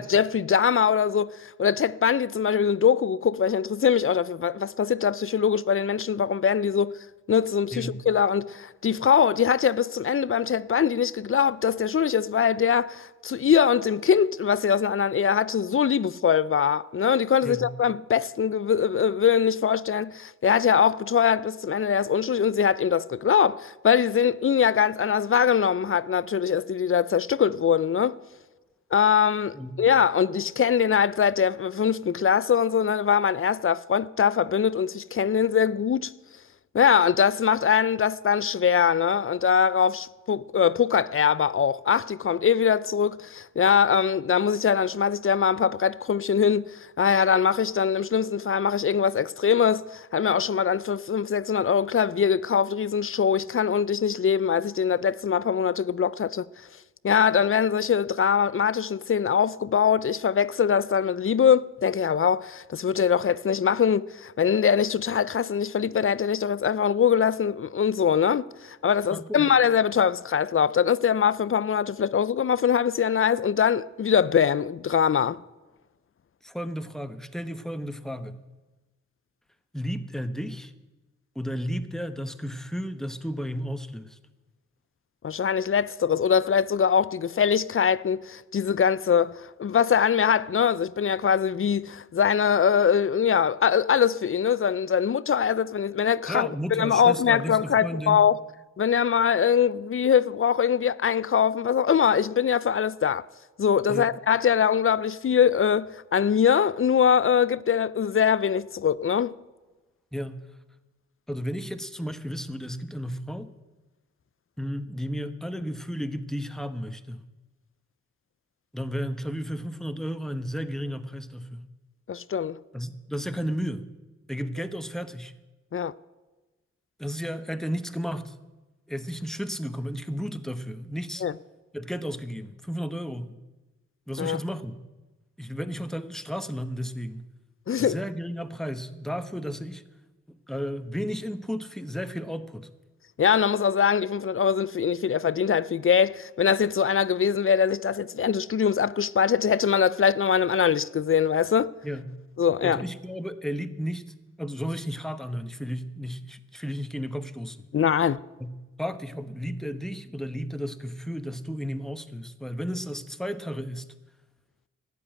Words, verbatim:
Jeffrey Dahmer oder so, oder Ted Bundy zum Beispiel, so ein Doku geguckt, weil ich interessiere mich auch dafür, wa- was passiert da psychologisch bei den Menschen, warum werden die so, ne, zu so einem Ja. Psychokiller. Und die Frau, die hat ja bis zum Ende beim Ted Bundy nicht geglaubt, dass der schuldig ist, weil der zu ihr und dem Kind, was sie aus einer anderen Ehe hatte, so liebevoll war. Ne? Und die konnte sich das Ja. beim besten Gewi- äh, Willen nicht vorstellen. Der hat ja auch beteuert bis zum Ende, der ist unschuldig, und sie hat ihm das geglaubt, weil die sehen- ihn ja ganz anders wahrgenommen hat, natürlich, als die, die da zerstückelt wurden. Ne? Ähm, ja, und ich kenne den halt seit der fünften Klasse und so, ne, war mein erster Freund, da verbindet uns, ich kenne den sehr gut. Ja, und das macht einen das dann schwer, ne? Und darauf spuck, äh, puckert er aber auch. Ach, die kommt eh wieder zurück. Ja, ähm, da muss ich ja, dann schmeiße ich der mal ein paar Brettkrümchen hin. Ah ja, dann mache ich dann, im schlimmsten Fall mache ich irgendwas Extremes. Hat mir auch schon mal dann für fünfhundert, sechshundert Euro Klavier gekauft, Riesenshow. Ich kann ohne dich nicht leben, als ich den das letzte Mal ein paar Monate geblockt hatte. Ja, dann werden solche dramatischen Szenen aufgebaut. Ich verwechsel das dann mit Liebe. Denke, ja, wow, das wird er doch jetzt nicht machen. Wenn der nicht total krass und nicht verliebt wäre, dann hätte er dich doch jetzt einfach in Ruhe gelassen und so, ne? Aber das ist immer derselbe Teufelskreislauf. Dann ist der mal für ein paar Monate, vielleicht auch sogar mal für ein halbes Jahr nice, und dann wieder Bam, Drama. Folgende Frage. Stell dir folgende Frage. Liebt er dich oder liebt er das Gefühl, das du bei ihm auslöst? Wahrscheinlich Letzteres oder vielleicht sogar auch die Gefälligkeiten, diese ganze, was er an mir hat, ne? Also ich bin ja quasi wie seine, äh, ja, a- alles für ihn, ne? Seine, seine Mutter ersetzt, wenn, ich- wenn er Klar, krank ist, wenn er Mutter, mal Schwester, beste Aufmerksamkeit Freundin. braucht, wenn er mal irgendwie Hilfe braucht, irgendwie einkaufen, was auch immer. Ich bin ja für alles da. So, das Ja. heißt, er hat ja da unglaublich viel äh, an mir, nur äh, gibt er sehr wenig zurück, ne? Ja. Also wenn ich jetzt zum Beispiel wissen würde, es gibt eine Frau, mh, die mir alle Gefühle gibt, die ich haben möchte, dann wäre ein Klavier für fünfhundert Euro ein sehr geringer Preis dafür. Das stimmt. Das, das ist ja keine Mühe. Er gibt Geld aus, fertig. Ja. Das ist ja, er hat ja nichts gemacht. Er ist nicht ins Schwitzen gekommen, er hat nicht geblutet dafür. Nichts. Ja. Er hat Geld ausgegeben. fünfhundert Euro. Was soll ich Ja. jetzt machen? Ich werde nicht auf der Straße landen deswegen. Sehr geringer Preis dafür, dass ich äh, wenig Input, viel, sehr viel Output. Ja, und man muss auch sagen, die fünfhundert Euro sind für ihn nicht viel. Er verdient halt viel Geld. Wenn das jetzt so einer gewesen wäre, der sich das jetzt während des Studiums abgespart hätte, hätte man das vielleicht nochmal in einem anderen Licht gesehen, weißt du? Ja. So, Also ja. ich glaube, er liebt nicht, also soll sich nicht hart anhören. Ich will dich nicht, ich, ich will dich nicht gegen den Kopf stoßen. Nein. Frag dich, ob liebt er dich oder liebt er das Gefühl, das du in ihm auslöst. Weil wenn es das Zweitere ist,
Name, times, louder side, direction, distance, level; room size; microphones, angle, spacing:
voice 1, 0.0-6.9 7.3-28.2 28.9-36.1 36.7-56.5 57.0-75.4 85.2-98.4 98.8-103.3 103.6-109.3 122.1-122.6 125.7-125.9 131.2-131.3 134.2-134.4 137.7-138.0 143.2-151.7 152.4-152.8 157.7-158.2, left 7 dB, 45° left, 0.5 m, -22 dB
voice 2, 69.1-69.5 76.4-78.4 79.7-80.7 81.3-84.2 96.3-98.2 103.9-104.1 110.1-110.4 111.3-113.5 114.6-117.2 118.7-121.6 122.7-123.9 124.3-125.3 127.0-128.3 128.9-131.2 131.7-133.4 134.1-134.8 135.4-137.3 137.8-139.8 140.5-142.7 151.8-152.1 152.6-154.0 154.4-157.6 158.4-163.9, equal, ahead, 1.1 m, -33 dB
13.0 x 8.6 x 8.9 m
cardioid pair, 55°, 29 cm